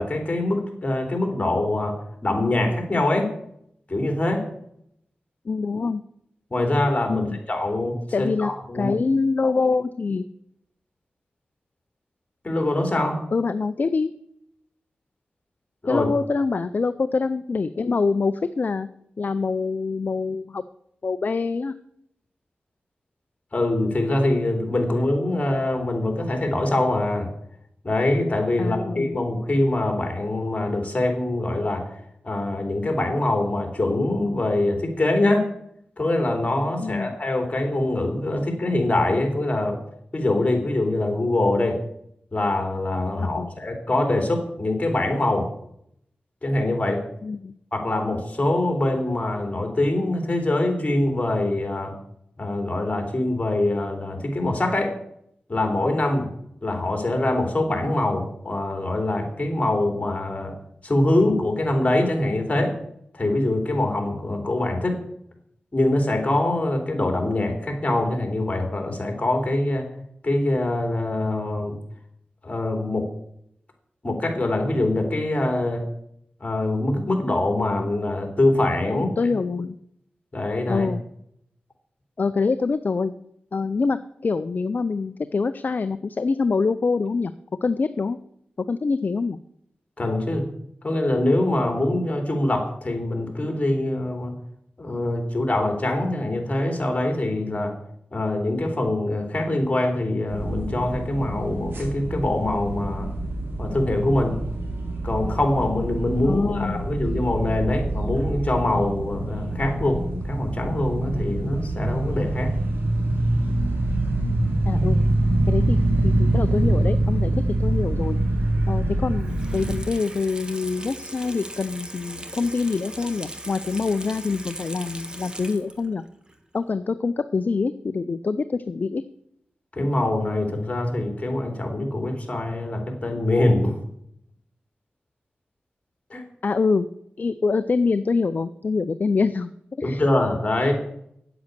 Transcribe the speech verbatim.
cái cái mức, ờ, cái mức độ, ờ, đậm nhạt khác nhau ấy, kiểu như thế. Ừm, đúng rồi. Ngoài ra là mình sẽ chọn Tại sẽ vì là chọn cái logo thì cái logo đó sao? Ừ, bạn nói tiếp đi. Cái logo Rồi. tôi đang bảo là cái logo tôi đang để cái màu màu fix là là màu màu hồng, màu be á. Ừ, thiệt ra thì, ờ, mình cũng muốn, ơ, mình vẫn có thể thay đổi sau mà. Đấy, tại vì là À. khi mà khi mà bạn mà được xem, gọi là, à, những cái bảng màu mà chuẩn về thiết kế nhá, có nghĩa là nó sẽ Ừm. theo cái ngôn ngữ, ơ, thiết kế hiện đại ấy. Có nghĩa là ví dụ đi, ví dụ như là Google đi, là là Ờ. họ sẽ có đề xuất những cái bảng màu, chẳng hạn như vậy. Ừm. Hoặc là một số bên mà nổi tiếng thế giới chuyên về, à, à, gọi là, chuyên về, à, à, thiết kế màu sắc ấy, là mỗi năm là họ sẽ ra một số bảng màu, ờ, gọi là, cái màu mà xu hướng của cái năm đấy, chẳng hạn như thế. Thì ví dụ cái màu hồng, ờ, của bạn thích, nhưng nó sẽ có cái độ đậm nhạt khác nhau, chẳng hạn như vậy. Hoặc là nó sẽ có cái, a, cái, a, ờ, một một cách, gọi là, ví dụ là cái, a, ờ, mức mức độ mà, à, tương phản. Tôi hiểu rồi. Đấy, đấy. Ồ. Ờ, cái đấy thì tôi biết rồi. Ờ, nhưng mà, kiểu, nếu mà mình thiết kế website thì nó cũng sẽ đi theo màu logo, đúng không nhỉ? Có cần thiết, đúng không? Có cần thiết như thế không nhỉ? Cần chứ. Có nghĩa là nếu mà muốn, ơ, trung lập thì mình cứ đi, ơ, ờ, chủ đạo là trắng, chẳng hạn như thế. Sau đấy thì là, ờ, những cái phần, ờ, khác liên quan thì, ờ, mình cho theo cái màu, cái cái cái bộ màu mà mà thương hiệu của mình. Còn không mà mình mình Ờ. muốn là ví dụ như màu nền ấy, mà muốn cho màu, ờ, khác luôn, khác màu trắng luôn á, thì nó sẽ là một vấn đề khác. À, ừ, cái đấy thì thì thì bắt đầu tôi hiểu rồi đấy, ông giải thích thì tôi hiểu rồi. Ờ, thế còn cái vấn đề về website thì cần gì, thông tin gì nữa không nhỉ? Ngoài cái màu ra thì mình còn phải làm làm cái gì nữa không nhỉ? Ông cần tôi cung cấp cái gì ấy, thì để để tôi biết tôi chuẩn bị ấy. Cái màu này thực ra thì cái quan trọng nhất của website là cái tên miền. À, ừ, i ờ, tên miền tôi hiểu rồi, tôi hiểu cái tên miền rồi. Đúng chưa? Đấy.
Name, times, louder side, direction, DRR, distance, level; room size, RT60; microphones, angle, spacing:
voice 1, 0.0-2.0 2.2-3.3 3.9-4.4 6.5-8.9 12.4-13.2 15.8-16.1 23.5-27.3 27.8-31.8 32.2-35.5 36.0-39.8 40.1-41.8 42.3-45.5 46.4-47.0 47.7-51.9 52.4-54.9 55.5-56.3 56.6-60.5 60.8-62.7 63.1-65.0 65.7-69.9 70.2-71.8 72.4-73.1 74.0-75.8 76.4-79.1 80.3-80.9 90.0-90.4 90.8-94.3 94.8-97.7 98.1-103.1 103.6-104.4 105.0-112.5 129.7-133.8 136.1-136.2 139.8-140.7, left 1 dB, 35° left, 3 dB, 3.2 m, -24 dB
voice 2, 5.5-6.0 7.1-7.4 8.1-10.2 13.3-14.1 15.9-18.9 19.2-20.7 21.0-21.7 28.6-29.2 36.8-37.2 43.4-43.5 47.2-47.5 78.9-79.8 80.7-81.0 82.2-83.1 83.5-87.3 87.6-88.2 88.7-89.4 106.2-106.9 114.6-115.1 115.5-115.8 116.0-118.2 118.7-126.0 126.5-129.0 136.4-136.9 137.2-139.5 139.8-140.0, left 4 dB, 55° left, 11 dB, 0.5 m, -25 dB
sound 1, 100.3-119.8, right 1 dB, 85° right, 2.7 m, -25 dB
Water tap faucet / Sink (filling or washing), 119.2-125.9 126.3-126.4, right 1 dB, 25° right, 1.4 m, -38 dB
9.4 x 7.9 x 6.7 m, 0.73 s
cardioid pair, 55°, 4 cm